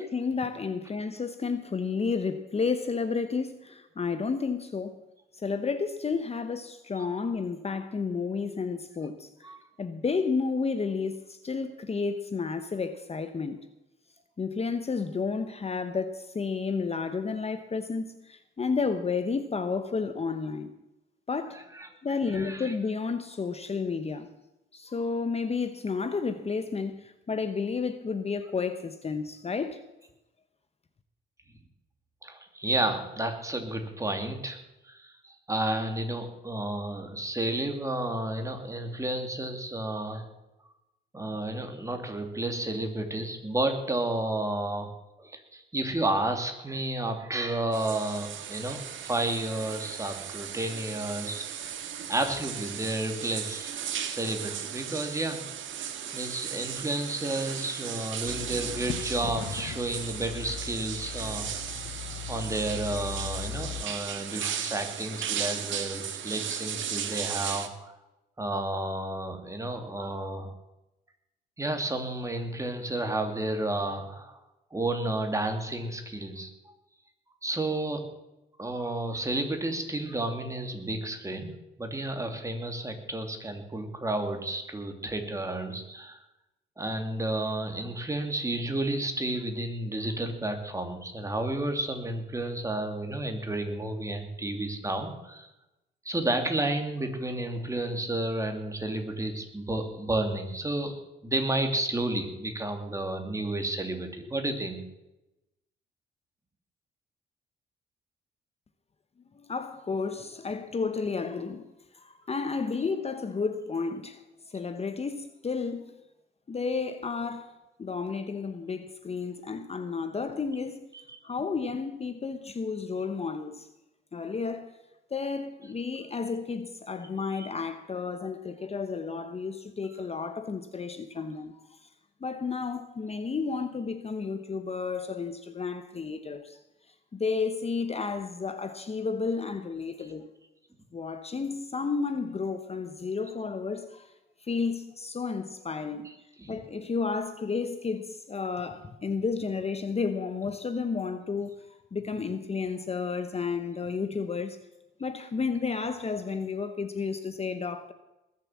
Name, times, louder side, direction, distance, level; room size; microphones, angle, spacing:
voice 1, 0.0-5.0 5.3-9.5 9.8-13.6 14.4-20.7 21.3-21.6 22.0-24.3 24.7-29.8 109.4-111.7 111.9-114.2 114.5-115.9 116.5-120.9 121.2-123.7 124.1-124.8 125.1-131.5 132.2-136.6 137.1-140.3 140.9-144.1 144.4-146.1 146.5-151.5 151.9-154.6 155.0-157.9, left 5 dB, 30° left, 1.0 m, -32 dB
voice 2, 7.0-7.3 9.4-9.6 21.4-22.7 28.4-28.5 32.2-34.6 34.9-40.3 41.1-44.9 45.2-51.5 52.1-53.7 54.1-55.4 56.1-61.5 61.8-61.9 62.3-67.9 68.4-70.5 71.6-74.4 74.7-76.7 77.4-78.0 78.6-86.2 86.8-95.5 96.0-104.8 120.9-121.0 127.2-127.5 140.0-140.1 146.0-146.6, right 1 dB, 15° right, 2.7 m, -31 dB
sound 1, 47.7-67.7, right 9 dB, 75° right, 1.7 m, -36 dB
sound 2, 58.3-63.9, left 9 dB, 80° left, 0.9 m, -38 dB
20.0 x 7.6 x 7.4 m
cardioid pair, 90°, 20 cm